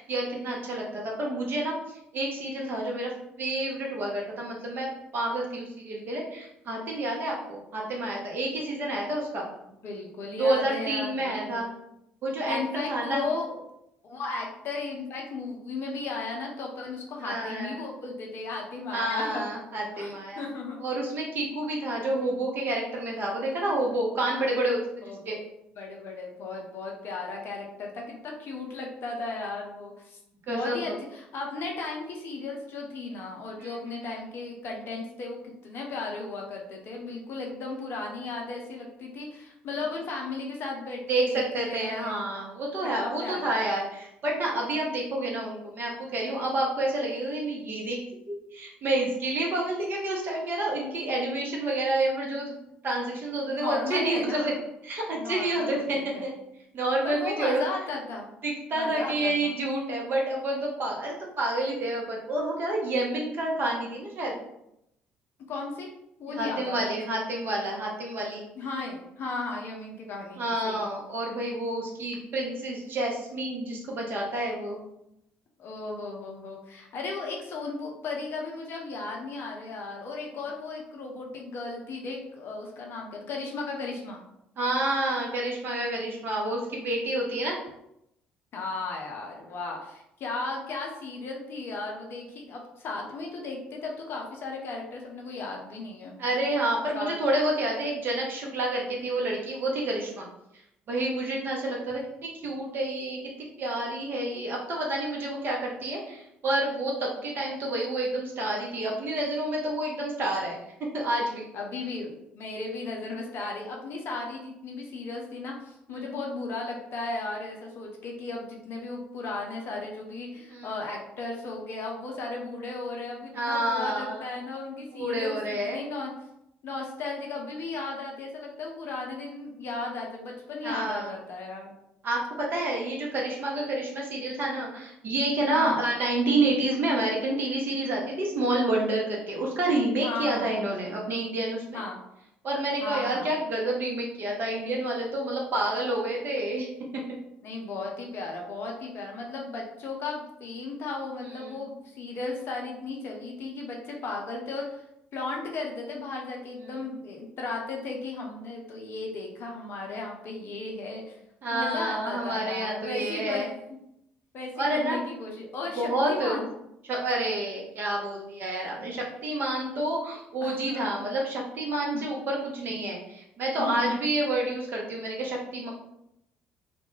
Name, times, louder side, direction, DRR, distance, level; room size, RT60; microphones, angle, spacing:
voice 1, 0.0-1.8 2.1-3.1 3.4-9.5 10.4-11.7 12.2-13.3 17.2-17.8 18.9-20.4 20.8-25.4 30.5-30.8 33.6-34.1 41.1-48.0 48.3-52.6 52.8-54.5 54.8-56.3 56.7-57.6 58.4-64.4 66.3-68.5 70.4-74.8 84.6-87.6 96.2-100.3 100.9-111.5 120.5-120.7 123.3-124.3 124.9-125.8 130.6-131.1 132.0-141.8 142.4-146.7 151.2-151.7 156.6-156.8 161.4-163.5 164.6-165.0 165.8-166.4 166.9-175.7, right 1 dB, 40° right, -2 dB, 0.7 m, -29 dB
voice 2, 9.8-11.7 12.5-13.6 14.0-19.4 19.8-20.8 21.9-22.0 24.2-24.4 25.0-25.4 25.8-30.2 30.5-35.4 35.6-42.3 42.8-43.6 53.5-54.6 55.2-56.3 57.0-58.3 58.8-59.5 65.5-65.9 66.2-67.1 68.6-70.9 75.6-84.2 88.5-96.1 97.0-97.1 111.5-126.1 126.6-131.7 135.5-135.8 140.0-140.5 141.7-142.0 142.8-143.3 147.4-154.9 155.1-161.2 161.5-163.5 164.3-166.5 170.4-170.8 171.9-172.0 173.5-174.0, left 3 dB, 45° left, 0 dB, 0.6 m, -35 dB
2.2 x 2.1 x 3.0 m, 0.81 s
figure-of-eight pair, 50°, 5 cm